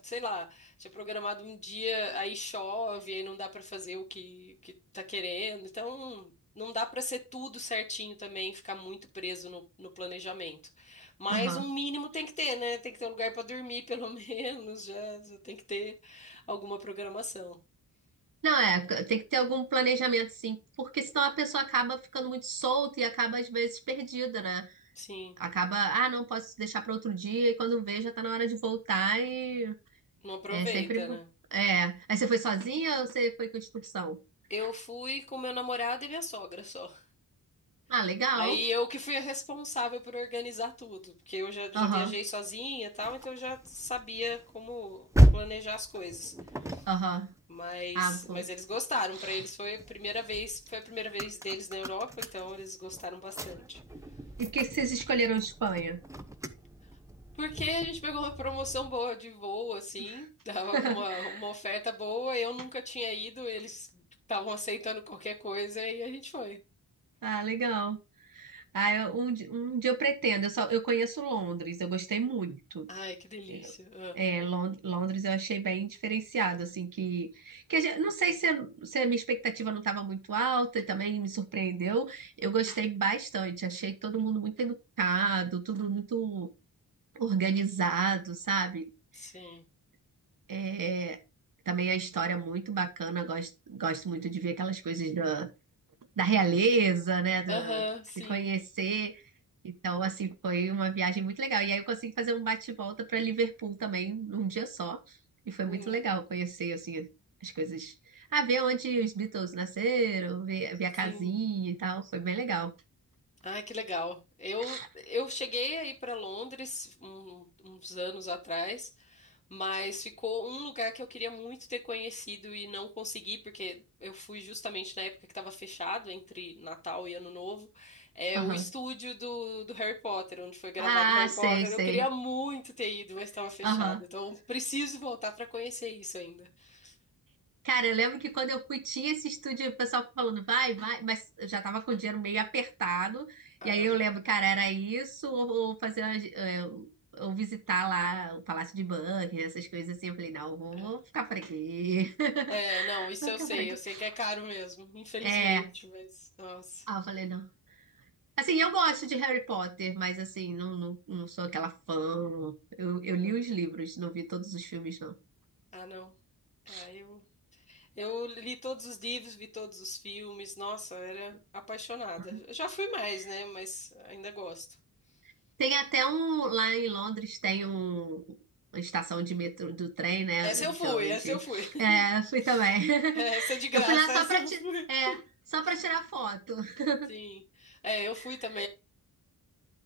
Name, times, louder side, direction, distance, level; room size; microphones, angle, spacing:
voice 1, 0.0-17.6 25.0-25.4 30.2-31.3 34.5-37.0 38.4-45.1 45.3-46.3 46.6-46.8 47.5-53.8 57.4-64.0 64.3-66.6 72.9-74.2 89.2-89.6 97.5-98.5 105.7-106.0 111.0-111.3 113.4-136.9 143.6-144.0 150.7-151.0 152.5-156.9 163.1-163.3 165.7-166.1 166.7-167.2 167.7-171.4 171.7-174.7 180.4-182.0 182.5-182.6 183.1-185.2 187.1-188.7, left 2 dB, 20° left, 2.5 m, -36 dB
voice 2, 11.3-11.6 18.4-24.7 25.4-29.7 30.5-31.2 31.5-34.2 37.9-38.6 41.7-42.2 46.9-47.3 47.9-48.5 49.2-49.3 54.4-56.0 60.7-61.4 67.2-68.0 68.3-72.9 73.5-73.7 74.1-86.5 87.1-88.9 90.5-91.2 91.7-95.5 96.2-97.8 98.3-99.2 99.6-105.0 105.5-107.1 107.4-112.7 114.6-114.9 128.3-128.6 130.8-132.0 133.6-134.0 137.6-154.0 155.2-155.6 156.9-157.5 158.4-162.5 162.8-165.1 166.7-166.9 172.2-172.4 175.6-178.2 178.7-184.6 184.9-185.2 185.5-187.1, right 5 dB, 60° right, 1.2 m, -30 dB
sound 1, 42.3-48.8 49.3-59.1, right 1 dB, 10° right, 0.9 m, -33 dB
11.5 x 4.1 x 5.1 m
wide cardioid pair, 110°, 37 cm